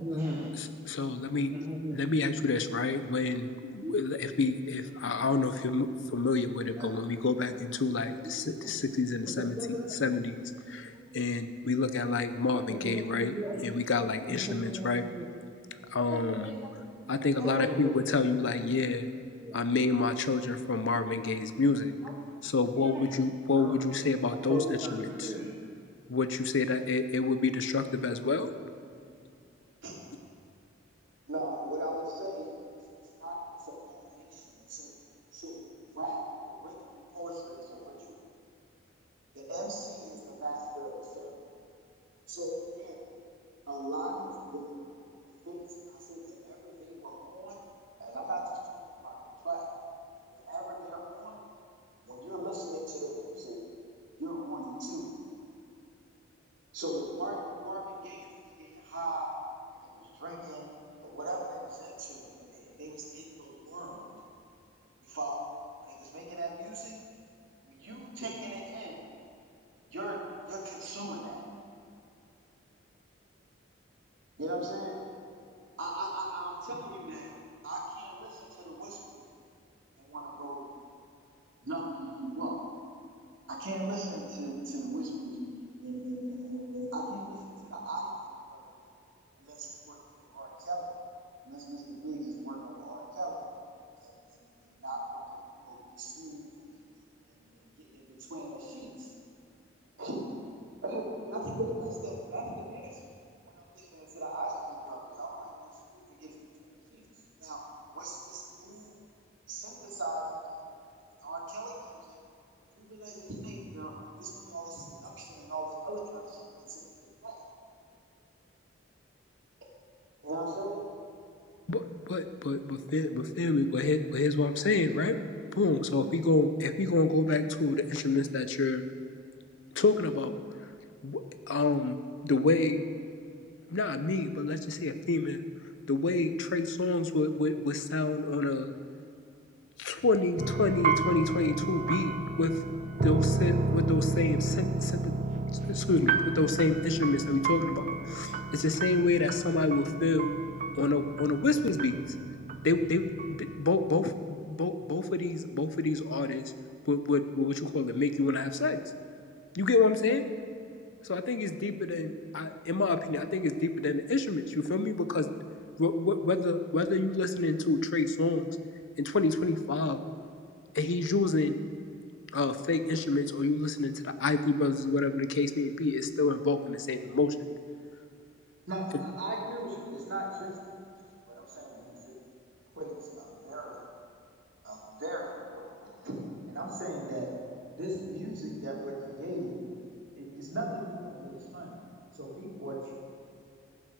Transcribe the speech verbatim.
So let me let me ask you this, right? When if we if I don't know if you're familiar with it, but when we go back into like the sixties and the seventies, and we look at like Marvin Gaye, right? And we got like instruments, right? Um, I think a lot of people would tell you like, yeah, I made my children from Marvin Gaye's music. So what would you what would you say about those instruments? Would you say that it, it would be destructive as well? So again, a lot of them things I say to everything we're on, and I'm not just talking about but wherever they're on, when you're listening to the music, you're on too. So the Marvin Marvin Gaye was getting high, he was drinking, or whatever they was into, they was in the world. You follow? He was making that music, you taking it in, you're you're consuming that. You know what I'm saying? I, I, I, I'm telling you, man, I can't listen to the whispers and want to go numb you up. I can't listen to, to the whispers. And, and, and, and I can't listen to the audio. Let's work with R. Kelly. Unless Mister Biggs is working with R. Kelly. Not what we see and get in between the sheets. That's what it is. That's the answer. The ice cream companies, I want to forget it between the sheets. Now, what's this new synthesizer R. Kelly music? People that just think, you know, this is all this seduction and all this other kind of shit that's in the play. You know what I'm saying? But but but but but family, but here, but here's what I'm saying, right? Boom. So if we go if we gonna go back to the instruments that you're talking about, um, the way. Not me, but let's just say a female. The way Trey Songz would, would, would sound on a twenty twenty, twenty twenty-two beat with those with those same excuse me, with those same instruments that we're talking about. It's the same way that somebody will feel on a on a Whispers beats. They they, they both both both both of these both of these artists would, would, would what you call it make you want to have sex. You get what I'm saying? So I think it's deeper than, I, in my opinion, I think it's deeper than the instruments. You feel me? Because whether whether you listening to Trey Songz in twenty twenty-five and he's using uh, fake instruments, or you listening to the Isley Brothers, whatever the case may be, it's still invoking the same emotion. No, I agree with you. It's not just what I'm saying. Music plays a very, a very, and I'm saying that this music that we're creating. It's nothing new under the sun. So we watch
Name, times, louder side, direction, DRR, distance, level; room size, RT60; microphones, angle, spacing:
voice 1, 0.0-0.5 1.5-2.2 3.8-4.0 5.0-5.1 6.7-6.9 8.4-8.7 9.3-9.9 12.7-13.7 14.3-15.3 16.1-16.7 17.0-17.1 17.4-18.0 19.2-19.6 22.8-23.1 23.6-23.7 24.4-25.5, equal, 15° right, -5 dB, 1.2 m, -37 dB
voice 2, 0.5-1.5 1.9-9.6 9.9-10.4 10.7-13.4 13.6-15.1 15.9-16.5 17.1-19.1 19.5-21.9 22.4-25.3 26.1-28.5 121.7-121.8 122.1-125.2 125.5-128.8 129.8-130.3 131.0-132.0 132.2-132.8 133.7-135.4 135.9-138.7 139.8-142.5 143.0-145.1 145.7-150.3 150.7-152.0 152.6-156.4 156.9-158.8 159.5-160.3 161.0-165.3 165.8-168.5 169.0-170.0 170.7-171.6 172.3-177.4, left 3 dB, 80° left, 11 dB, 0.7 m, -28 dB
voice 3, 31.3-32.5 33.2-33.4 33.9-34.9 35.3-35.7 35.9-38.2 39.3-41.4 42.3-43.0 43.7-44.8 45.4-47.6 48.0-49.1 49.4-49.6 50.3-51.4 52.0-53.6 54.2-55.1 56.7-59.3 59.7-60.7 61.0-64.1 65.0-65.5 65.8-66.9 67.6-69.0 69.9-70.2 70.4-71.4 74.4-75.0 75.8-77.3 77.6-79.2 80.0-80.7 81.6-82.5 83.5-85.4 85.8-87.4 87.6-88.1 88.5-88.6 89.4-90.0 90.3-90.9 91.4-93.4 94.0-96.7 97.3-99.1 100.0-100.2 100.8-102.9 103.6-106.4 106.9-107.0 107.4-107.6 107.9-109.0 109.5-110.6 111.2-112.2 112.8-113.9 114.2-116.4 116.7-116.8 117.2-117.4 120.2-120.8 178.7-180.5 181.3-182.1 182.7-183.8 184.6-186.1 186.5-187.3 187.8-189.6 190.1-191.8 192.1-192.9, right 1 dB, 85° right, -3 dB, 2.9 m, -39 dB
sound 1, 140.4-153.6, right 3 dB, 40° right, 0.5 m, -32 dB
14.5 x 7.8 x 6.3 m, 2.5 s
head